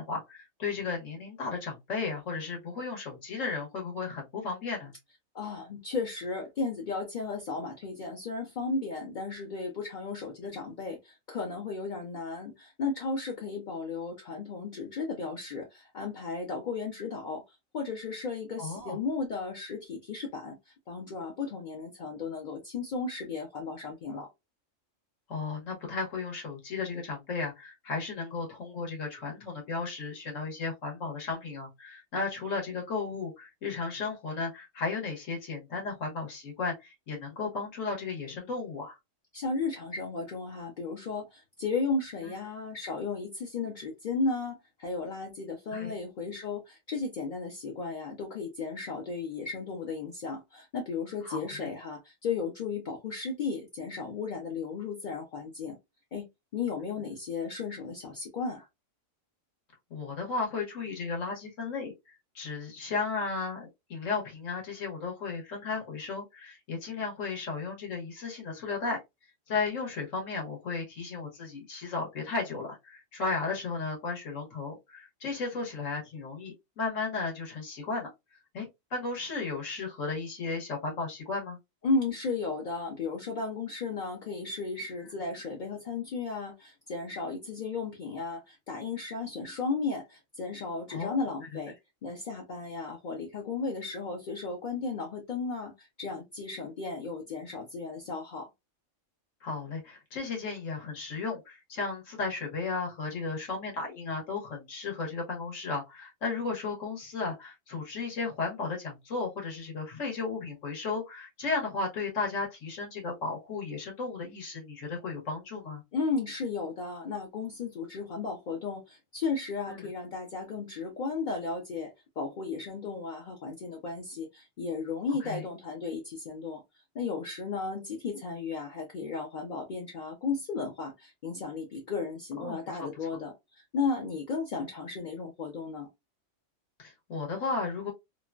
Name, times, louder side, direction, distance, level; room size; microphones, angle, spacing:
voice 1, 0.0-4.9 10.4-10.5 18.6-19.0 25.3-39.0 45.7-45.9 51.2-51.7 59.9-69.0 69.5-78.1 78.5-81.6 90.9-91.2 99.4-115.8 119.7-119.8 125.2-125.4 132.4-132.9 136.8-137.9, left 4 dB, 75° left, 1.6 m, -34 dB
voice 2, 5.3-24.3 39.3-55.8 56.1-56.3 56.5-58.7 81.8-91.7 92.0-98.5 115.9-121.9 122.2-135.9, left 4 dB, 50° left, 0.6 m, -34 dB
3.1 x 2.2 x 2.4 m
omnidirectional pair, 1.4 m